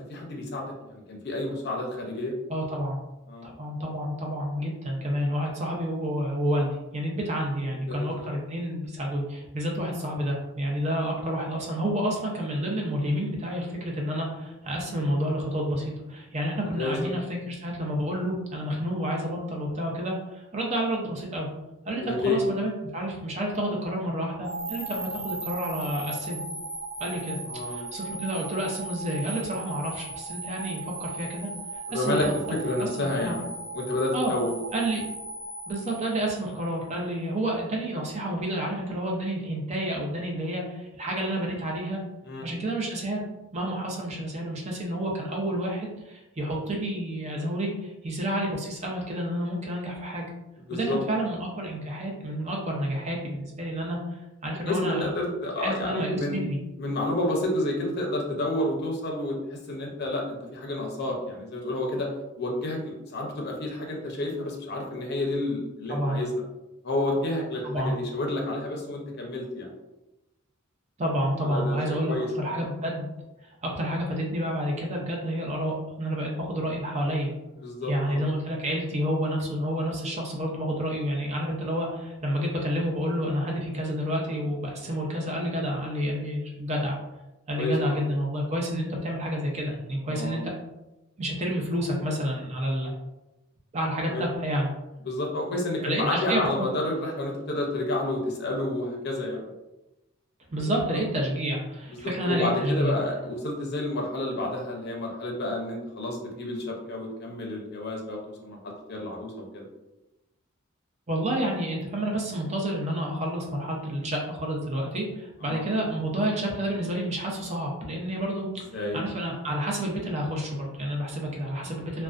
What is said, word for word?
في حد بيساعدك؟ يعني كان في أي مساعدات خارجية؟ آه طبعًا، آه. طبعًا، طبعًا، طبعًا جدًا كمان، واحد صاحبي و ووالدي، يعني البيت عندي يعني جميل كانوا أكتر جدًا. اتنين بيساعدوني، بالذات واحد صاحبي ده، يعني ده أكتر واحد أصلًا هو أصلًا كان من ضمن الملهمين بتاعي لفكرة إن أنا أقسّم الموضوع لخطوات بسيطة، يعني إحنا كنا كويس قاعدين أوي. أفتكر ساعة لمّا باقول له أنا مخنوق وعايز أبطّل وبتاع وكده، رَد عليَّ رَد بسيط أوي، قال لي: "طَب قال خلاص إيه؟ ما دام أنت مش عارف مش عارف تاخد القرار مرّة واحدة، قال لي: "طَب ما تاخد القرار على قسّمه." قال لي كده، آه. بصيت له كده قُلت له: "أقسّمه إزاي؟" قال لي: "بصراحة ما أعرفش، بس أنت يعني فكّر فيها كده، قسّم رمى لك الخطة، الفكرة قسّم نفسها آه، يعني، وأنت بدأت آه." تكوّن. قال لي بالضبط، قال لي: "قسّم القرار." قال لي هو ادّاني نصيحة مفيدة، عارف أنت اللي هو ادّاني الهنتاية أو ادّاني اللي هي الحاجة اللي أنا بنيت عليها، إمم. عشان كده مش ناسيها له، مهما حصل مش ناسيها له، مش ناسي إن هو كان أول واحد يحُط لي زي ما باقول إيه، يزرع لي بصيص أمل كده إن أنا ممكن أنجح في حاجة، وده كان بالضبط. فعلًا من أكبر إنجاحات من أكبر نجاحاتي بالنسبة لي إن أنا عارف اللي هو كويس إنك أنا قدرت كنت آه، حاسس إن أنا يعني ناقص من منّي. من معلومة بسيطة زي كده تقدر تدوّر وتوصل وتحس إن أنت لأ، أنت في حاجة ناقصاك، يعني زي ما تقول هو كده وجّهك ل ساعات بتبقى في الحاجة أنت شايفها بس مش عارف إن هي دي ال اللي أنت طبعًا، عايزها، فهو وجّهك للحاجة طبعًا. دي، شاور لك عليها بس وأنت كمّلت يعني. طبعًا، فده طبعًا، ده ده وعايز شيء أقول لك كويس أكتر حاجة آه. بجد أكتر حاجة فادتني بقى بعد كده بجد هي الآراء، إن أنا بقيت باخد رأي اللي حواليّا، بالضبط يعني زي آه. ما قُلت لك عيلتي هو نفسه إن هو نفس الشخص برضه باخد رأيه، يعني عارف أنت اللي هو لمّا جيت باكلمه باقول له أنا هدفي كذا دلوقتي وباقسّمه لكذا، قال لي: "جدع." قال لي قال لي: "ش جدع." قال لي: كويس "جدع أوي. جدًا والله، كويس إن أنت بتعمل حاجة زي كده، يعني كويس إن آه. أنت مش هترمي فلوسك مثلًا على ال على حاجات كوي تافهة يعني." بالضبط، هو كويس إن كان فلقيت معاك يعني تشجيع على برضه. مدار الرحلة وإن أنت بتقدر ترجع له وتسأله وهكذا يعني. بالضبط، آه. لقيت تشجيع، بالضبط. الفكرة إن طب أنا لقيت وبعد كده تشجيع. بقى وصلت إزاي للمرحلة اللي بعدها، اللي هي مرحلة بقى إن أنت خلاص بتجيب الشبكة وتكمّل الجواز بقى وتوصل لمرحلة اختيار العروسة وكده؟ والله يعني أنت فاهم أنا بس منتظر إن أنا أخلّص مرحلة الشقة خالص دلوقتي، بعد آه. كده موضوع الشبكة ده بالنسبة لي مش حاسّه صعب، لإن برضه إزاي؟ عارف أنا على حسب البيت اللي هاخشه برضه، يعني أنا باحسبها كده على حسب البيت اللي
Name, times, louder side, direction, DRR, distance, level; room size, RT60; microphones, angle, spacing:
voice 1, 0.1-2.3 3.3-3.5 7.7-8.3 16.6-17.1 22.0-22.4 27.5-27.9 31.9-33.4 33.7-34.5 42.2-42.5 50.7-51.0 54.7-56.4 56.8-62.1 62.4-66.3 66.8-69.7 71.4-72.3 77.6-78.2 84.8-85.0 87.6-88.0 90.1-90.4 94.1-94.2 95.1-99.4 100.9-101.0 101.9-109.7 115.4-115.6 118.7-119.0 121.6-121.8, left 1 dB, 50° left, 0 dB, 0.5 m, -30 dB
voice 2, 2.5-3.0 3.4-21.5 21.8-26.4 27.0-27.4 27.7-31.5 31.9-32.2 32.8-33.4 34.1-34.3 34.7-35.0 35.7-42.0 42.4-43.2 43.5-50.3 50.7-54.0 54.4-55.1 55.6-56.6 65.9-66.2 67.6-68.0 71.0-73.1 73.4-77.3 77.8-87.0 87.5-90.4 91.2-92.9 93.7-94.7 95.8-96.7 100.5-102.9 111.1-122.0, equal, 30° right, -1 dB, 0.5 m, -29 dB
sound 1, 24.4-36.6, right 3 dB, 65° right, 1.0 m, -37 dB
2.4 x 2.2 x 2.4 m, 0.97 s
head